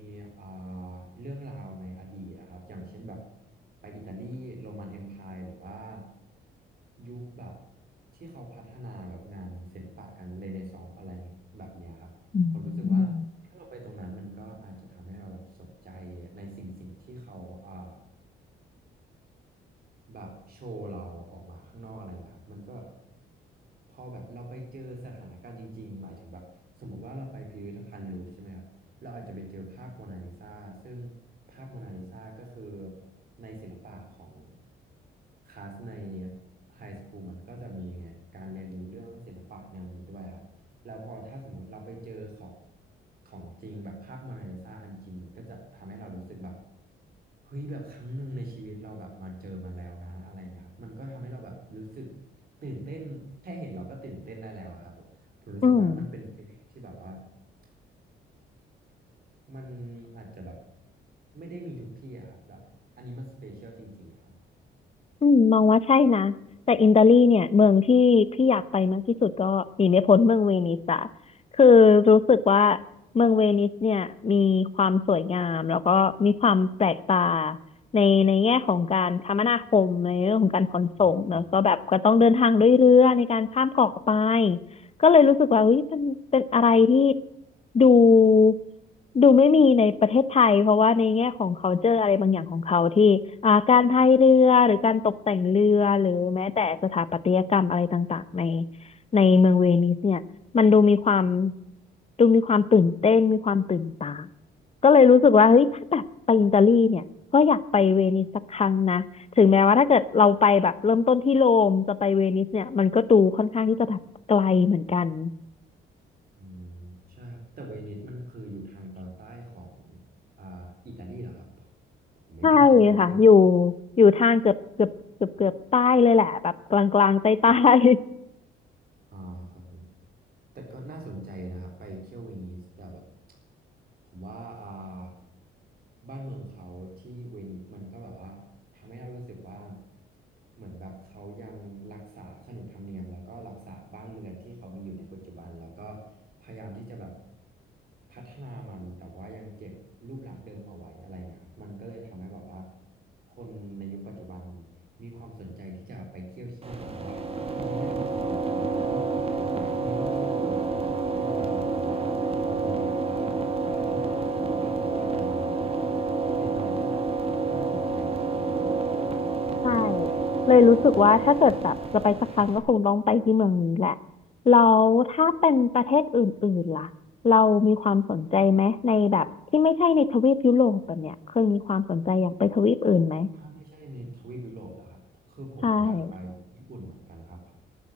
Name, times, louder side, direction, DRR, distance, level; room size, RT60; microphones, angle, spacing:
voice 1, 0.0-3.2 3.8-6.1 7.0-7.6 8.1-12.1 12.5-13.1 13.5-18.0 20.1-22.9 23.9-26.5 26.8-28.6 29.0-31.1 31.5-33.1 33.4-34.5 35.4-36.3 36.7-40.4 40.8-42.6 43.2-46.6 47.4-52.2 52.6-57.2 59.5-60.6 61.3-62.6 63.0-64.4 81.0-81.2 81.5-81.6 116.4-120.0 120.4-121.7 122.3-123.2 129.1-129.9 130.5-133.0 134.0-135.1 136.0-138.4 138.7-139.8 140.6-147.2 148.1-152.7 153.3-154.7 155.0-159.1 159.8-163.4 163.7-166.0 166.4-167.0 167.5-168.6 183.3-187.5, right 1 dB, 50° right, 1 dB, 4.0 m, -42 dB
voice 2, 12.3-13.2 55.6-56.1 65.2-66.3 66.7-71.1 71.6-72.8 73.1-77.6 77.9-84.6 85.0-87.2 87.7-88.5 89.1-98.7 99.1-100.2 100.5-101.5 102.2-104.3 104.8-107.0 107.3-109.0 109.4-114.0 114.3-115.3 122.4-124.9 125.2-128.0 169.6-170.1 170.5-173.9 174.5-176.9 177.2-179.3 179.5-183.3 185.6-186.1, left 5 dB, 30° left, 17 dB, 0.8 m, -20 dB
sound 1, 156.6-172.6, right 4 dB, 30° right, 2.0 m, -28 dB
11.5 x 11.0 x 7.6 m, 0.84 s
cardioid pair, 90°, 20 cm